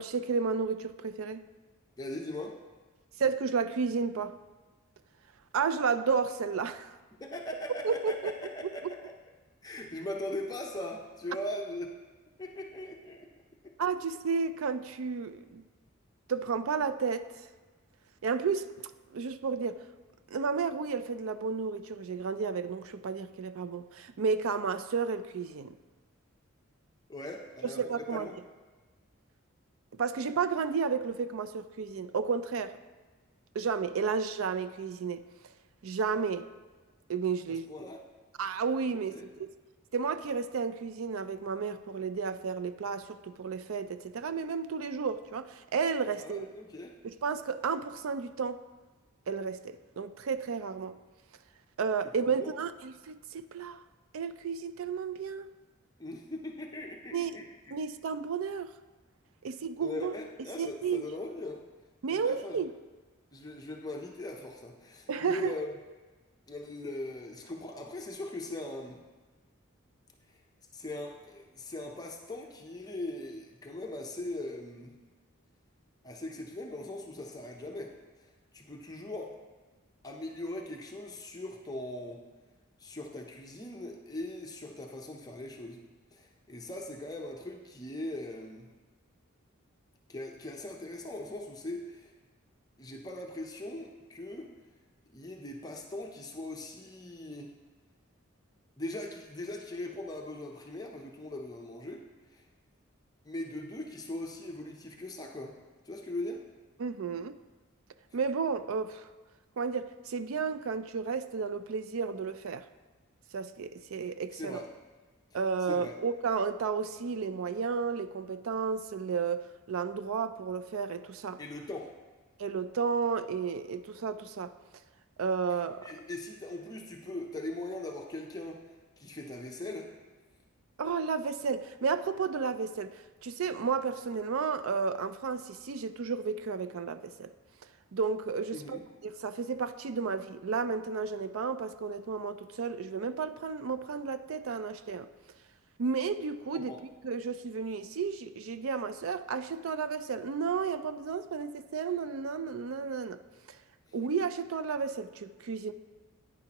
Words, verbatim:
Tu sais quelle est ma nourriture préférée? Vas-y, dis-moi. Celle que je la cuisine pas. Ah, je l'adore celle-là. Je m'attendais pas à ça, tu vois. je- Ah, tu sais, quand tu te prends pas la tête. Et en plus, juste pour dire, ma mère, oui, elle fait de la bonne nourriture que j'ai grandi avec, donc je peux pas dire qu'elle est pas bonne. Mais quand ma soeur, elle cuisine, Ouais, je sais alors, pas et comment dire. t'as- Parce que j'ai pas grandi avec le fait que ma soeur cuisine. Au contraire, jamais. Elle a jamais cuisiné. Jamais. Mais je à ce l'ai. point-là? Ah oui, mais c'était c'était moi qui restais en cuisine avec ma mère pour l'aider à faire les plats, surtout pour les fêtes, et cetera. Mais même tous les jours, tu vois. Elle restait. Ah, ok. Je pense que un pour cent du temps, elle restait. Donc très, très rarement. Euh, et maintenant, Bon. elle fait ses plats. Elle cuisine tellement bien. Mais, mais c'est un bonheur. Et c'est Ouais, gourmand. ouais. Et Ah, c'est ça, ça donne riche. envie, hein. Mais Putain, oui. je, je vais, je vais m'inviter à force, hein. Mais euh, le- je comprends. Après, c'est sûr que c'est un, c'est un, c'est un passe-temps qui est quand même assez, euh, assez exceptionnel dans le sens où ça s'arrête jamais. Tu peux toujours améliorer quelque chose sur ton, sur ta cuisine et sur ta façon de faire les choses. Et ça, c'est quand même un truc qui est, euh, qui est, qui est assez intéressant dans le sens où c'est, j'ai pas l'impression que il y ait des passe-temps qui soient aussi déjà qui, déjà qui répondent à un besoin primaire parce que tout le monde a besoin de manger, mais de deux qui soient aussi évolutifs que ça quoi. Tu vois ce que je veux dire? Mhm. Mais bon, euh, pff, comment dire, c'est bien quand tu restes dans le plaisir de le faire. Ça, c'est c'est C'est excellent. vrai, c'est Euh, vrai. ou quand tu as aussi les moyens, les compétences, le- l'endroit pour le faire et tout Et ça. le temps. Et le temps et, et tout ça, tout ça. Euh, Et, et si t'as- en plus tu peux, tu as les moyens d'avoir quelqu'un qui fait ta vaisselle, Oh, la vaisselle. Mais à propos de la vaisselle, tu sais, moi personnellement, euh, en France, ici, j'ai toujours vécu avec un lave-vaisselle. Donc, euh, je sais pas comment mhm, dire, ça faisait partie de ma vie. Là, maintenant, je n'en ai pas un parce qu'honnêtement, moi toute seule, je vais même pas le prendre, me prendre la tête à en acheter un. Mais du je coup, depuis comprends. que je suis venue ici, j'ai j'ai dit à ma soeur, achète-toi un lave-vaisselle. Non, il n'y a pas besoin, c'est pas nécessaire. Non, non, non, non, non, non. Oui, achète-toi un lave-vaisselle. Tu cuisines.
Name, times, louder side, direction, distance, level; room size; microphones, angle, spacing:
voice 1, 0.0-1.5 3.2-4.4 5.5-6.9 7.8-8.3 13.8-15.6 16.3-17.4 18.2-18.7 19.1-19.8 20.3-25.8 27.6-28.3 29.9-32.8 33.6-35.2 35.8-36.5 37.1-37.7 38.4-39.2 39.9-46.5 47.0-48.6 49.3-50.9 51.8-53.8 54.1-55.5 57.1-57.4 57.7-58.7 59.4-60.1 60.6-61.0 62.0-62.7 65.1-65.5 106.8-107.4 108.1-109.1 109.6-112.7 113.3-114.6 115.3-121.4 122.4-124.5 125.2-125.9 130.8-137.3 137.9-145.1 145.8-146.8 147.0-153.2 153.9-155.7, right 5 dB, 80° right, 0.4 m, -32 dB
voice 2, 2.0-2.6 7.2-9.1 9.6-12.0 12.4-13.3 13.6-13.7 27.1-28.3 37.5-38.0 39.1-39.3 46.2-47.0 52.3-52.5 56.0-57.7 59.8-61.6 62.1-62.6 63.3-65.7 66.5-69.0 70.3-70.4 70.7-74.9 76.0-77.9 78.2-79.4 80.0-82.3 82.8-85.8 86.1-88.7 90.1-92.1 92.8-94.6 95.1-97.5 98.8-102.0 102.3-102.4 103.2-105.6 105.8-106.4 114.3-114.7 115.3-115.4 115.7-116.0 121.4-121.9 125.5-128.6 129.0-129.9 138.5-138.9 146.5-146.8, left 1 dB, 20° left, 0.7 m, -40 dB
10.0 x 9.3 x 3.0 m
head